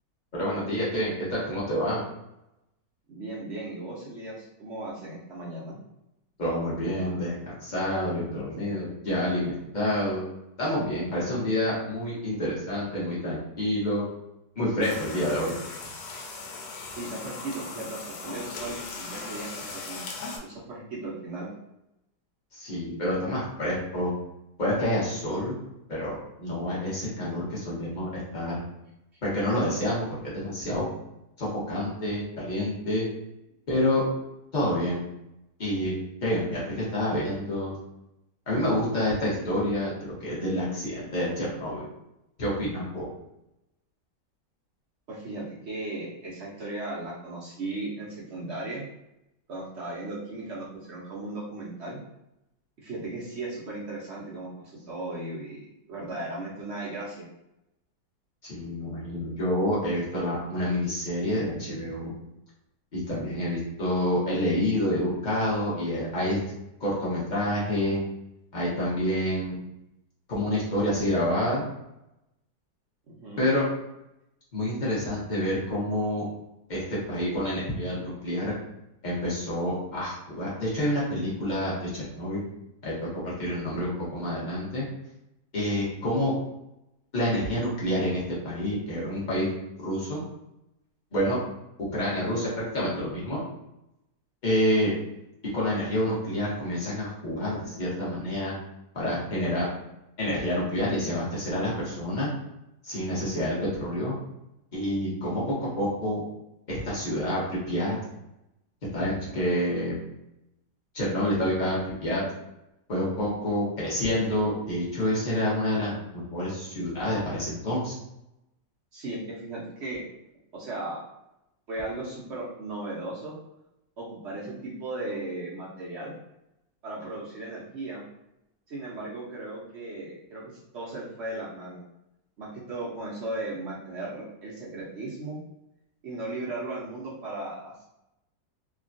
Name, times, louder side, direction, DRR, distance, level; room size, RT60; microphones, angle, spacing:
voice 1, 0.3-2.0 6.4-10.3 10.6-14.0 14.6-15.5 22.5-24.1 24.6-25.5 25.9-28.5 29.2-30.9 31.4-33.0 33.7-34.0 34.5-35.1 35.6-35.9 36.2-37.8 38.5-41.8 42.4-43.1 58.4-62.1 62.9-66.4 66.8-68.0 68.5-69.6 70.3-71.6 73.4-73.7 74.5-76.2 76.7-78.5 79.0-82.4 82.8-84.9 85.5-86.3 87.1-89.5 89.8-90.2 91.1-91.4 91.8-93.4 94.4-94.9 95.5-98.5 98.9-99.7 100.2-102.3 102.8-104.1 104.7-106.2 106.7-108.0 108.9-109.9 110.9-112.2 112.9-117.9, left 1 dB, 35° left, -7 dB, 0.8 m, -28 dB
voice 2, 3.1-5.8 17.0-20.0 20.4-21.5 45.1-48.8 49.5-52.0 52.8-57.3 73.1-73.5 118.9-120.0 120.5-121.0 121.7-123.3 124.0-126.2 126.8-128.1 128.7-131.8 132.4-135.4 136.0-137.8, right 2 dB, 75° right, -6 dB, 0.6 m, -36 dB
sound 1, 14.8-20.4, left 3 dB, 75° left, 1.2 m, -38 dB
3.2 x 2.2 x 2.5 m, 0.87 s
omnidirectional pair, 1.9 m